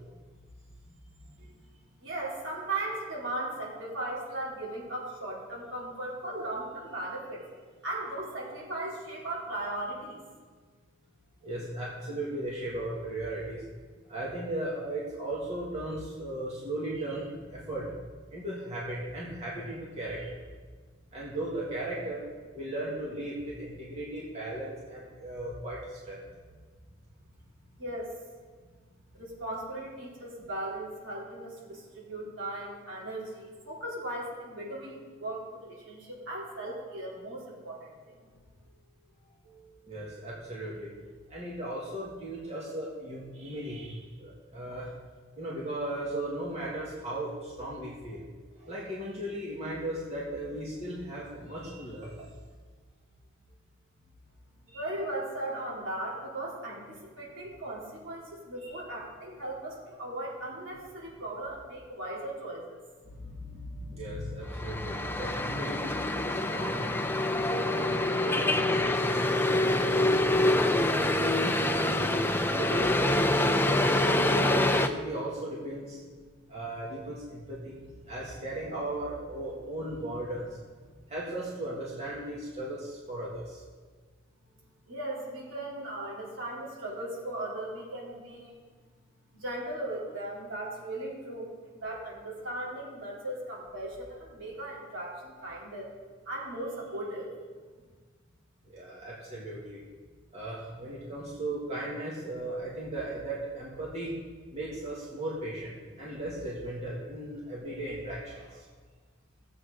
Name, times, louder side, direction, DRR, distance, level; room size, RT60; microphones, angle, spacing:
voice 1, 2.0-7.4 7.8-10.2 27.8-28.2 29.1-38.2 54.7-62.8 63.8-63.9 84.9-88.5 89.3-91.5 91.7-95.9 96.3-97.3, right 1 dB, 70° right, -5 dB, 3.9 m, -37 dB
voice 2, 11.4-13.6 14.1-17.9 18.3-20.4 21.1-26.2 39.5-41.0 41.3-44.9 45.4-48.2 48.6-52.3 54.7-54.8 58.7-58.8 63.1-71.6 72.5-73.6 73.8-77.8 78.1-80.6 81.1-83.6 98.7-99.8 100.3-104.1 104.5-108.6, right 1 dB, 35° right, -6 dB, 2.0 m, -37 dB
sound 1, 64.5-74.9, left 1 dB, 10° left, 0.6 m, -26 dB
16.5 x 7.9 x 5.0 m, 1.5 s
head